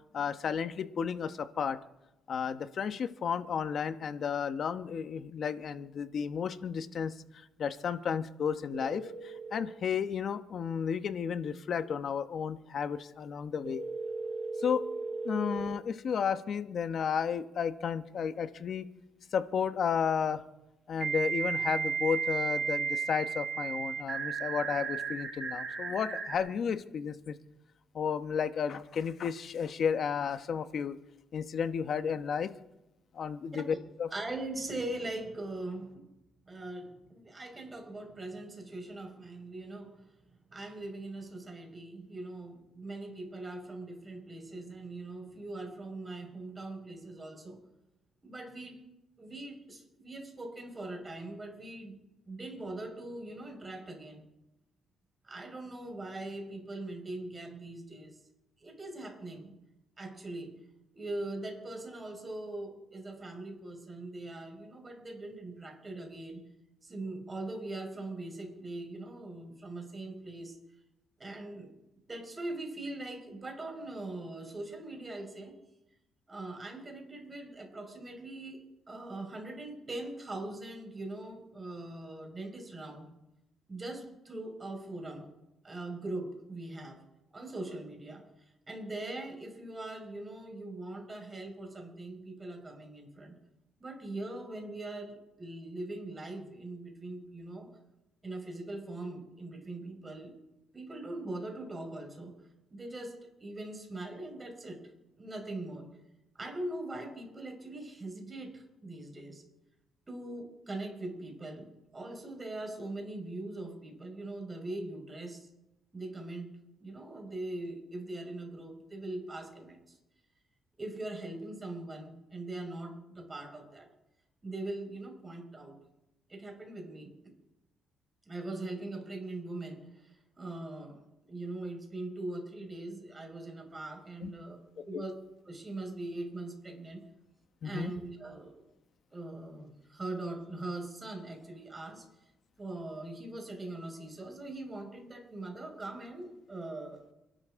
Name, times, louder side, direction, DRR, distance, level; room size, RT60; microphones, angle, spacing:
voice 1, 0.1-1.8 2.3-13.8 14.6-14.8 15.2-18.9 19.3-20.4 20.9-27.4 27.9-31.0 31.3-32.5 33.1-34.1 134.2-134.3 134.9-135.0 137.6-137.9, left 7 dB, 55° left, 10 dB, 1.0 m, -33 dB
sound 1, 8.7-9.6 13.6-15.6 18.2-18.3 21.0-26.4, right 6 dB, 50° right, 4.3 m, -34 dB
voice 2, 34.1-36.0 36.5-40.1 40.5-47.6 48.2-48.8 49.2-52.0 52.2-54.2 55.2-58.2 58.6-59.5 60.0-60.5 60.9-66.5 66.8-70.6 71.2-71.7 72.1-75.5 76.3-78.6 78.9-83.1 83.7-85.3 85.6-87.0 87.3-93.4 93.8-97.7 98.2-100.3 100.7-102.3 102.7-104.8 105.2-105.9 106.3-109.4 110.1-115.5 115.9-120.0 120.8-123.9 124.4-125.7 126.3-127.1 128.3-134.6 134.8-135.1 135.5-137.0 137.6-138.6 139.1-142.0 142.6-147.1, right 2 dB, 25° right, 2 dB, 5.0 m, -41 dB
28.5 x 12.0 x 3.7 m, 0.93 s
cardioid pair, 90°, 0 cm